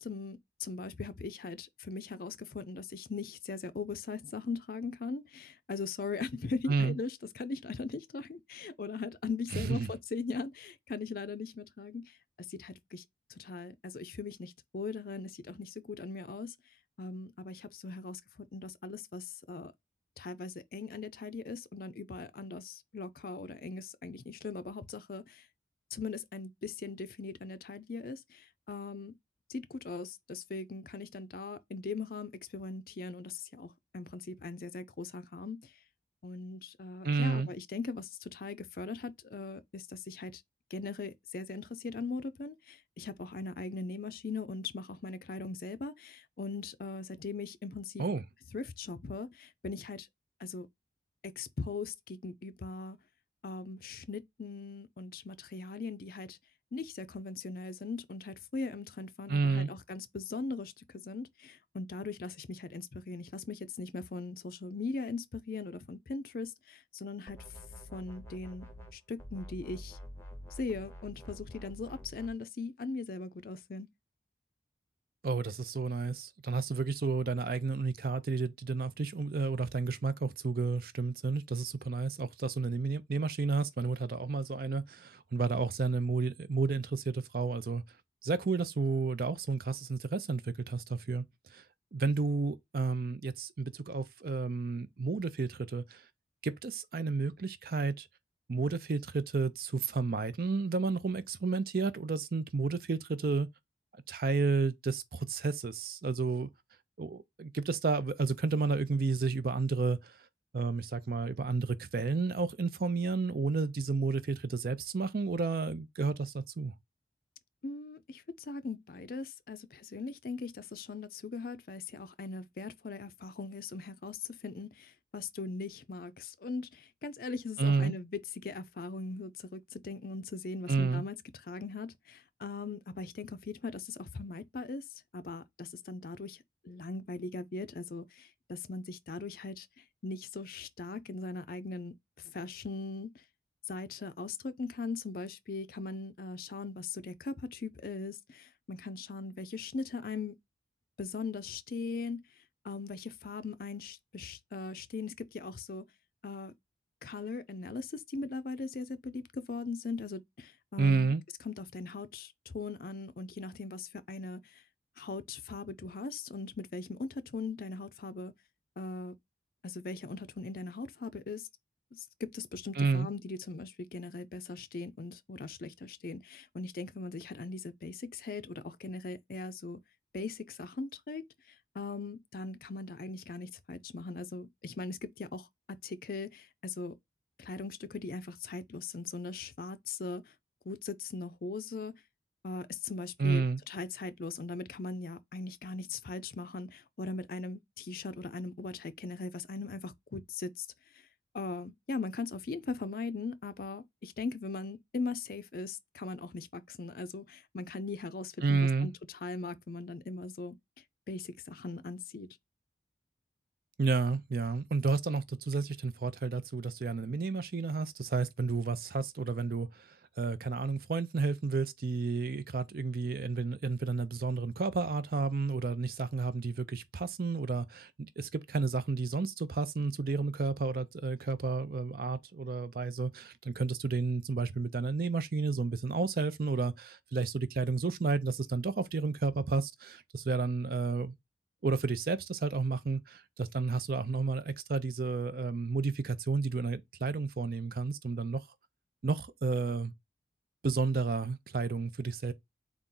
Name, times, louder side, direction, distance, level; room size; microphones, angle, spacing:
voice 1, 0.0-12.2 12.5-13.0 13.3-16.5 17.0-19.7 20.2-25.5 25.9-29.1 29.5-35.7 36.2-40.4 40.7-48.1 48.5-50.1 50.4-50.7 51.2-53.0 53.4-56.4 56.7-67.4 67.9-68.7 68.9-70.0 70.5-73.9 117.6-131.2 131.5-134.8 135.1-139.7 140.0-143.2 143.7-150.3 151.0-152.2 152.6-155.8 156.2-156.5 157.0-161.1 161.4-164.6 165.0-168.3 168.8-169.2 169.6-171.5 171.9-179.8 180.1-181.2 181.7-186.9 187.4-190.2 190.7-192.0 192.4-200.7 201.3-208.9 209.2-210.6 211.1-212.3, left 4 dB, 50° left, 0.4 m, -40 dB
voice 2, 9.5-9.9 37.0-37.5 48.0-48.2 59.3-59.7 75.2-87.8 88.2-91.2 91.5-91.6 91.9-96.0 96.4-98.1 98.5-103.5 104.1-106.5 107.0-110.2 110.5-116.7 127.6-127.9 130.7-131.0 160.8-161.2 172.8-173.1 193.2-193.6 208.4-208.9 213.8-219.9 220.2-241.2 241.6-248.4 249.0-249.9 250.6-252.3, right 4 dB, 55° right, 0.5 m, -31 dB
sound 1, 67.3-68.9 69.2-72.3, equal, 15° left, 0.7 m, -48 dB
4.1 x 2.4 x 3.7 m
head